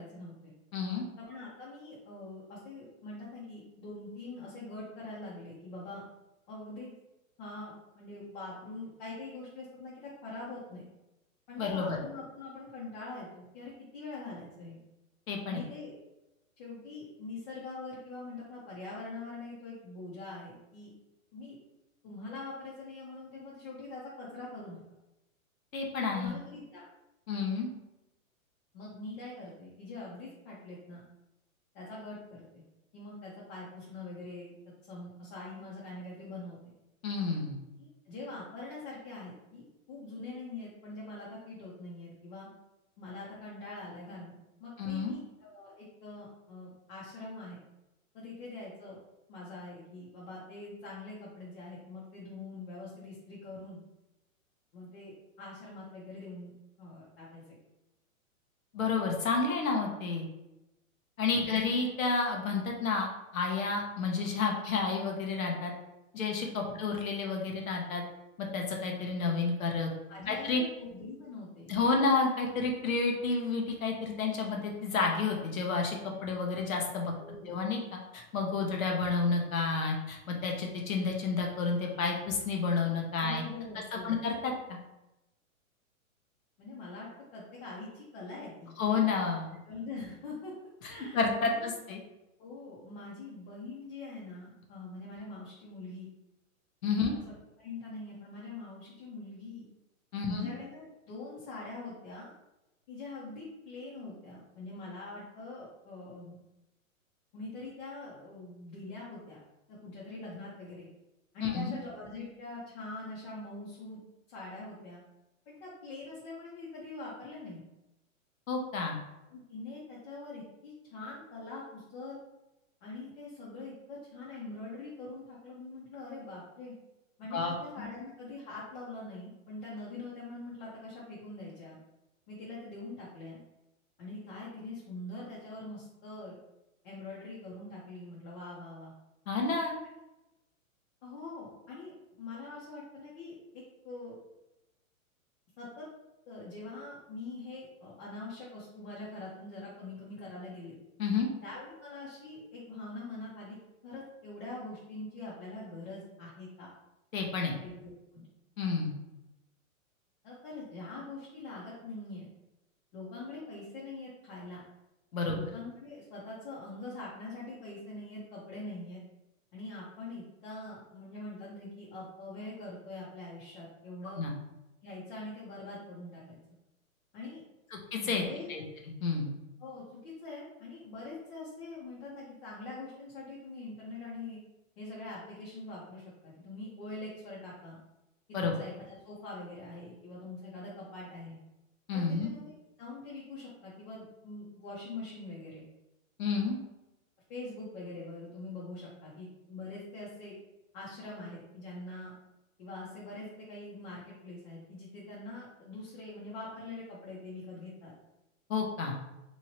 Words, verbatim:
करायचे नव्हते. हं, हं. तर पण आता मी अ, असे म्हणतात ना, की दोन तीन असे गट करायला लागले, की बाबा अगदीच हां, म्हणजे वापरून काही-काही गोष्टी असतात ना, की त्या खराब होत नाहीत. पण त्या बरोबर. वापरून-वापरून आपण कंटाळा येतो, की अरे किती वेळा घालायचं हे? ते पण आणि आहे. ते शेवटी निसर्गावर किंवा म्हणतात ना, पर्यावरणावर नाही तो एक बोजा आहे, की तुम्ही तुम्हाला वापरायचं नाहीये म्हणून ते मग शेवटी त्याचा कचरा करू नका. ते पण आहे. कोणाला तरी द्या. हं. मग मी काय करते, की जे अगदीच फाटलेत ना, त्याचा गट करते, की मग त्याचं पाय पुसणं वगैरे तत्सम असं आई माझं काही ना काहीतरी बनवते. हं. की जे वापरण्यासारखे आहेत, की खूप जुने नाहीयेत, पण जे मला आता फिट होत नाहीयेत किंवा मला आता कंटाळा आलाय घालून. मग ते हं. मी अ, एक अ, आश्रम आहे. तर तिथे द्यायचं माझं आहे, की बाबा ते चांगले कपडे जे आहेत, मग ते धुवून व्यवस्थित इस्त्री करून, मग ते आश्रमात वगैरे देऊन अ, टाकायचे. बरोबर. चांगलं आहे ना मग ते. आणि घरी त्या म्हणतात ना, आया म्हणजे ज्या आपल्या आई वगैरे राहतात, जे असे कपडे उरलेले वगैरे राहतात, मग त्याचं काहीतरी नवीन करक, माझी आई काहीतरी तर टोपी बनवते. हो ना, काहीतरी क्रिएटिव्हिटी काहीतरी त्यांच्यामध्ये ती जागी होते, जेव्हा असे कपडे वगैरे जास्त बघतात हो. तेव्हा नाही का. मग गोधड्या बनवणं काय, मग त्याचे ते चिंध्या-चिंध्या करून ते पायपुसणी बनवणं काय, हो, असं पण हो. करतात का? म्हणजे मला वाटतं प्रत्येक आईची कला आहे ती. हो ना, त्याच्यामध्ये आणि करतातच ते. हो, माझी बहीण जी आहे ना, अ, म्हणजे माझ्या मावशीची मुलगी, हं, हं. आता सख्खी बहीण तर नाहीये, पण माझ्या मावशीची मुलगी, माझ्याकडे ना दोन साड्या होत्या, की ज्या अगदी प्लेन होत्या. म्हणजे मला वाटतं अ, कुणीतरी त्या अ, दिल्या होत्या त्या कुठच्यातरी लग्नात वगैरे आणि त्या अशा जॉर्जेटच्या छान अशा मऊसूत साड्या होत्या. पण त्या प्लेन असल्यामुळे मी कधी वापरल्या नाहीत. हो का? पण तिने त्याच्यावर इतकी छान कलाकुसर आणि ते सगळं इतकं छान एम्ब्रॉयडरी करून टाकलं. मी म्हटलं, "अरे बापरे!" म्हणजे मी त्या बापरे! साड्यांना कधी हात लावला नाही. पण त्या नवीन होत्या म्हणून म्हटलं, "आता कशा फेकून द्यायच्या?" मी तिला ते देऊन टाकल्या आणि काय तिने सुंदर त्याच्यावर मस्त एम्ब्रॉयडरी करून टाकली. म्हटलं, "वाह, वाह, वाह!" हां ना. हो आणि मला असं वाटतं ना, की एक सतत अ, जेव्हा मी हे अ, अनावश्यक वस्तू माझ्या घरातून जरा कमी-कमी करायला गेले, हं, त्यावेळी मला अशी एक भावना मनात आली, की खरंच एवढ्या गोष्टींची आपल्याला गरज आहे का? ते पण आहे. पहिली गोष्ट म्हणजे. हं. अ, तर ज्या गोष्टी लागत नाहीयेत, लोकांकडे पैसे नाहीयेत खायला, बरोबर. लोकांकडे स्वतःचं अंग झाकण्यासाठी पैसे नाहीयेत, कपडे नाहीयेत आणि आपण इतका म्हणजे म्हणतात ना, की अपव्यय करतोय आपल्या आयुष्यात. हो एवढं ना. घ्यायचं आणि ते बरबाद करून टाकायचं. आणि चुकीचं आहे ते बरेच काहीतरी. हं. हो, चुकीचं आहे आणि बरेचसे असे म्हणतात ना, की चांगल्या गोष्टींसाठी तुम्ही इंटरनेट आणि हे सगळे ॲप्लिकेशन्स वापरू शकता, की तुम्ही ओ एल एक्सवर टाका, की तुमचा बरोबर. एखादा सोफा वगैरे आहे किंवा तुमचं एखादं कपाट आहे. तर तिथे हं. तुम्ही जाऊन ते विकू शकता किंवा वॉशिंग मशीन वगैरे. हं. Facebook वगैरेवर तुम्ही बघू शकता, की बरेचसे असे आश्रम आहेत, की ज्यांना किंवा असे बरेचसे काही मार्केट प्लेस आहेत, की जिथे त्यांना दुसरे म्हणजे वापरलेले कपडे ते विकत घेतात. हो का?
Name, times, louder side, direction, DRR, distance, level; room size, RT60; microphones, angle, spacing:
voice 1, 0.0-0.5 1.2-6.0 6.5-6.9 7.4-10.9 11.5-14.8 15.5-15.9 16.6-20.9 21.3-21.6 22.0-24.8 26.1-26.9 28.7-31.0 31.7-32.6 32.9-34.5 34.8-36.7 37.8-42.5 43.0-47.6 48.1-49.0 49.3-53.8 54.7-57.6 61.4-61.5 66.6-66.8 70.1-71.7 77.2-77.5 83.2-84.2 86.6-88.7 89.7-90.5 90.9-91.7 92.4-96.1 97.0-97.2 97.6-99.7 100.3-102.3 102.9-106.4 107.3-109.4 109.7-110.9 111.3-114.0 114.3-115.0 115.5-117.7 119.3-122.2 122.8-126.7 127.2-131.8 132.3-133.4 134.0-136.4 136.8-138.9 141.0-144.2 145.6-145.9 146.3-150.8 151.4-153.6 153.8-156.7 157.6-158.3 160.2-162.3 162.9-164.6 165.3-169.0 169.5-174.3 174.8-176.4 177.1-177.4 178.0-178.5 179.6-184.4 184.8-187.8 188.3-191.4 191.9-195.6 197.3-200.4 200.7-202.1 202.6-207.9, left 2 dB, 40° left, -6 dB, 1.0 m, -44 dB
voice 2, 0.7-1.0 11.6-12.0 15.3-15.6 25.7-26.4 27.3-27.7 37.0-37.6 44.8-45.1 58.7-60.3 61.2-65.7 66.1-68.0 68.4-69.9 70.3-70.6 71.7-77.1 77.5-83.4 83.9-84.8 88.8-89.5 91.1-92.0 96.8-97.1 100.1-100.5 111.4-111.8 118.5-119.0 127.3-127.8 139.3-139.7 151.0-151.3 157.1-157.5 158.6-158.9 165.1-165.4 174.2-174.3 177.9-178.2 178.5-178.6 179.0-179.3 188.3-188.5 191.9-192.3 196.2-196.6 208.5-209.0, left 4 dB, 75° left, 1 dB, 1.0 m, -30 dB
3.0 x 2.7 x 2.8 m, 0.95 s
hypercardioid pair, 135°, 42 cm